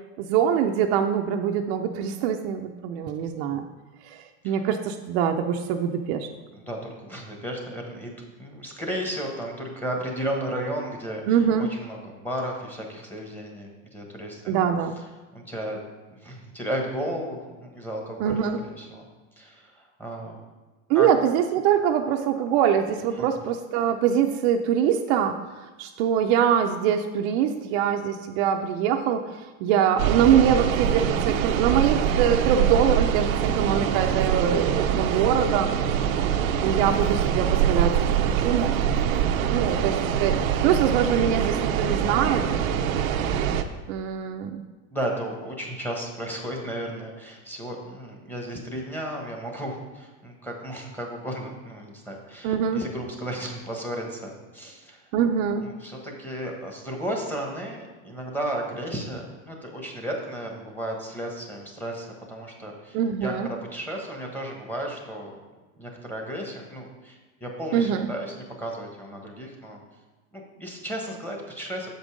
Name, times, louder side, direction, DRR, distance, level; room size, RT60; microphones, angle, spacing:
voice 1, 0.2-3.6 4.1-4.2 4.4-6.3 11.3-11.7 14.5-14.9 18.2-18.6 20.9-29.3 29.6-35.7 36.6-38.9 39.5-42.4 43.9-44.6 52.4-52.8 55.1-55.6 62.9-63.5 67.7-68.1, right 8 dB, 55° right, 5 dB, 0.6 m, -23 dB
voice 2, 6.5-8.1 8.4-14.5 15.3-15.8 16.2-19.0 19.4-20.4 20.9-21.1 23.1-23.3 44.9-55.0 55.6-65.3 65.8-69.8 70.3-71.9, right 1 dB, 5° left, 0 dB, 1.2 m, -34 dB
sound 1, 30.0-43.6, right 8 dB, 90° right, 0.7 m, -24 dB
7.2 x 5.3 x 5.0 m, 1.2 s
supercardioid pair, 135°, 40 cm